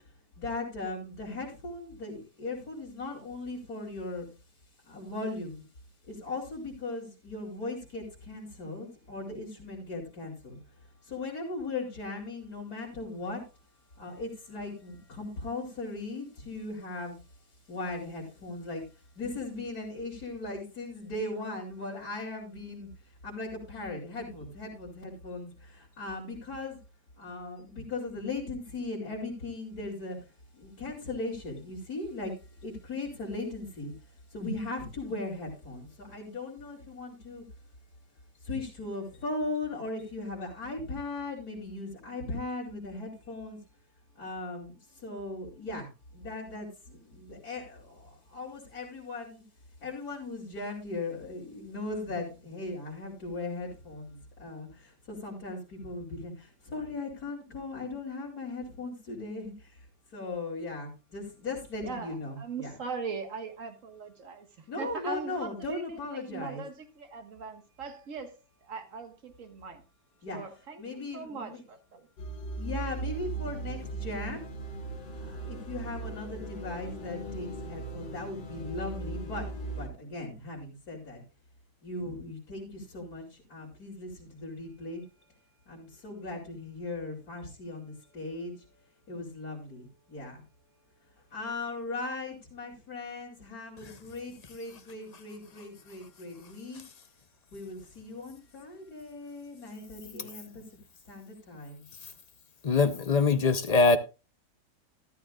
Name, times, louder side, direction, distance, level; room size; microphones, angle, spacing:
voice 1, 0.4-4.3 4.9-5.6 6.1-10.6 11.1-13.4 14.0-17.2 17.7-18.8 19.2-22.9 23.2-25.5 26.0-26.8 27.2-30.2 30.6-32.3 32.6-33.9 34.3-37.4 38.5-43.6 44.2-44.7 45.0-45.9 46.1-46.7 47.1-47.8 48.3-49.4 49.8-54.7 55.1-56.3 56.7-59.5 60.1-62.8 64.7-66.6 70.2-70.4 70.8-71.6 72.6-74.5 75.5-79.4 79.8-81.2 81.8-82.7 82.9-83.2 83.5-85.0 85.7-88.6 89.1-90.4 91.3-96.8 97.5-100.6 101.1-101.7, left 2 dB, 65° left, 3.6 m, -38 dB
voice 2, 61.8-69.8 70.3-72.1, right 5 dB, 50° right, 1.9 m, -41 dB
sound 1, 72.2-79.9, right 3 dB, 90° left, 2.5 m, -38 dB
voice 3, 102.6-104.0, left 4 dB, 40° left, 0.6 m, -22 dB
13.0 x 13.0 x 2.4 m
omnidirectional pair, 1.7 m